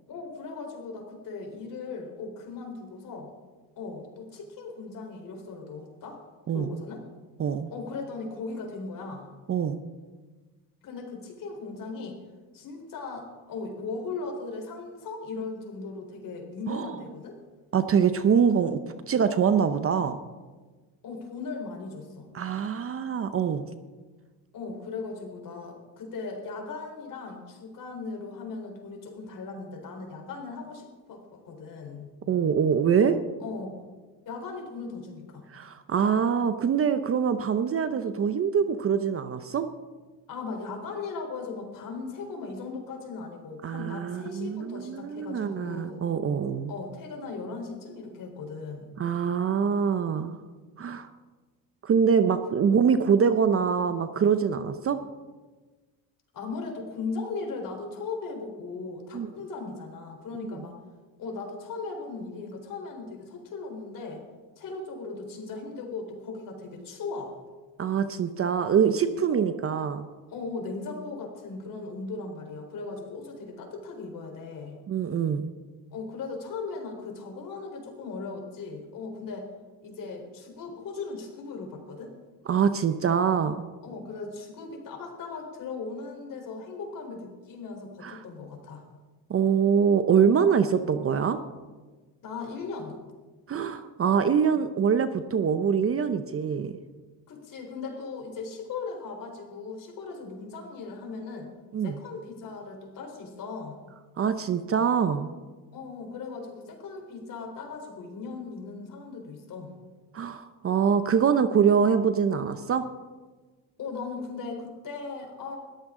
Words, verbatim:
어, 그래가지고 나 그때 일을 어, 그만두고서 어, 또 치킨 공장에 이력서를 넣었다? 어, 그러고서는? 어, 어, 그랬더니 거기가 된 거야. 어, 근데 그 치킨 공장이 진짜 어, 워홀러들의 상성? 이런 정도로 되게 유명한 데거든? 아, 되게 좋은 거, 복지가 좋았나 보다. 어, 돈을 많이 줬어. 아, 어, 어, 그래가지고 나 그때 야간이랑 주간으로 하면은 돈이 조금 달랐는데 나는 야간을 하고 싶었거든. 어, 어, 왜? 어, 야간에 돈을 더 주니까. 아, 근데 그러면 밤새야 돼서 더 힘들고 그러지는 않았어? 아, 막 야간이라고 해서 막 밤새고 막 이 정도까지는 아니고 한 낮 아, 세 시부터 어, 시작해가지고 어. 어, 퇴근 한 열한 시쯤 이렇게 했거든. 아, 근데 막 몸이 고되거나 막 그러진 않았어? 아무래도 공장 일을 나도 처음 해보고 닭 음. 공장이잖아. 그러니까 음. 막 어, 나도 처음 해보는 일이니까 처음에는 되게 서툴렀는데 체력적으로도 진짜 힘들고 또 거기가 되게 추워. 아, 진짜. 음, 식품이니까. 어, 냉장고 같은 그런 온도란 말이야. 그래가지고 옷을 되게 따뜻하게 입어야 돼. 응, 응. 어, 그래서 처음에는 그 적응하는 게 조금 어려웠지. 어, 근데 이제 주급, 호주는 주급으로 받거든? 아, 진짜. 어, 그래서 주급이 따박따박 들어오는 데서 행복감을 느끼면서 버텼던 것 같아. 어, 얼마나 있었던 거야? 나 일 년. 아, 일 년, 원래 보통 워홀이 일 년이지. 그치. 근데 또 이제 시골에 가가지고 시골에서 농장 일을 하면은 응. 세컨 비자를 또 딸 수 있어. 아, 진짜? 어, 그래가지고 세컨 비자 따가지고 이 년 있는 사람들도 있어. 어, 그거는 고려해보진 않았어? 어, 나는 근데 그때, 아,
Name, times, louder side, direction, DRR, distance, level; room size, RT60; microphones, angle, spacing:
voice 1, 0.1-3.3 3.8-6.2 6.5-7.0 7.7-9.3 10.8-12.2 12.5-17.4 21.0-22.3 24.5-32.1 33.4-33.8 34.3-35.5 40.3-46.0 46.7-48.9 56.3-60.8 61.2-64.2 64.6-67.4 69.3-69.4 70.3-74.8 75.9-79.5 79.8-82.1 83.8-88.8 92.2-93.0 97.3-101.5 101.8-103.8 105.7-109.7 113.8-115.6, left 4 dB, 50° left, 2 dB, 4.1 m, -38 dB
voice 2, 7.4-7.7 9.5-9.8 16.7-17.0 17.7-20.2 22.3-23.7 32.3-33.2 35.5-39.7 43.6-46.7 49.0-50.4 50.8-51.1 51.8-55.0 59.1-59.3 67.8-70.1 74.9-75.5 82.5-83.6 88.0-88.2 89.3-91.4 93.5-96.8 101.7-102.0 104.2-105.3 110.1-112.9, right 7 dB, 35° right, 10 dB, 0.7 m, -24 dB
20.5 x 14.0 x 3.8 m, 1.3 s
cardioid pair, 115°, 42 cm